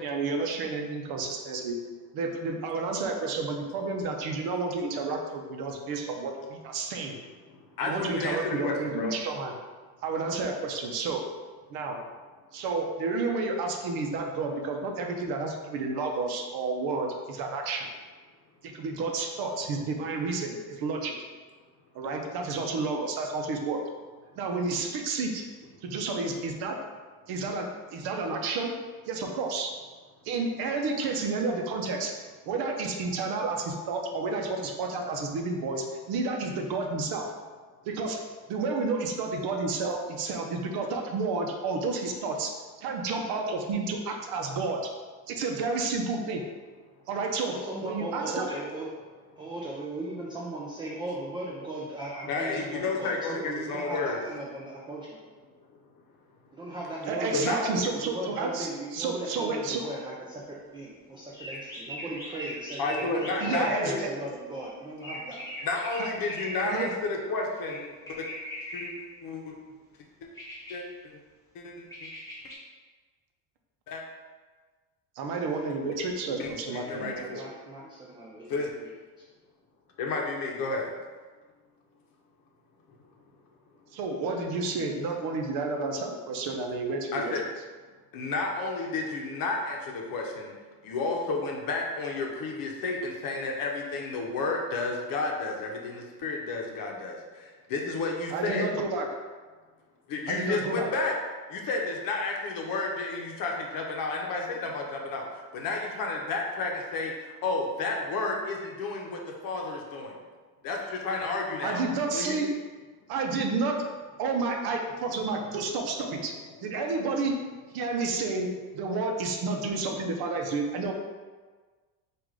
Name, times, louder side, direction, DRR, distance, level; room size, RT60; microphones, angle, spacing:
voice 1, 0.0-1.8 2.1-7.2 7.8-9.5 10.0-11.2 11.7-12.0 12.5-17.9 18.6-21.1 21.9-23.8 24.4-25.4 25.8-26.8 27.3-27.7 27.9-28.7 29.1-29.7 30.2-32.1 32.5-37.3 37.9-38.2 38.5-42.5 42.8-44.8 45.3-46.4 47.1-47.5 47.8-48.5 57.1-59.8 63.3-63.9 66.0-66.1 66.6-66.9 75.2-77.1 83.9-87.3 98.3-99.1 100.3-100.9 111.6-112.5 113.1-113.8 114.2-116.3 116.6-117.4 117.7-118.5 118.7-120.9, right 3 dB, 60° right, 3 dB, 0.7 m, -30 dB
voice 2, 7.8-9.2 52.3-54.2 57.3-57.9 62.8-64.1 65.6-68.2 68.7-69.5 70.7-71.2 71.5-72.1 73.9-74.0 76.4-77.4 78.5-78.7 80.0-80.9 87.1-87.4 88.1-90.5 90.8-98.7 100.1-101.1 101.5-105.3 105.5-110.1 110.6-111.8 112.1-112.4, left 3 dB, 55° left, 0 dB, 0.8 m, -31 dB
voice 3, 47.5-48.9 49.4-55.2 56.5-65.4 76.7-78.9, right 2 dB, 15° right, -4 dB, 0.3 m, -38 dB
sound 1, 61.3-63.9 65.0-66.8 68.1-69.2 70.3-70.9 71.9-72.5, equal, 10° left, 1.3 m, -40 dB
4.7 x 2.5 x 3.7 m, 1.4 s
cardioid pair, 135°, 41 cm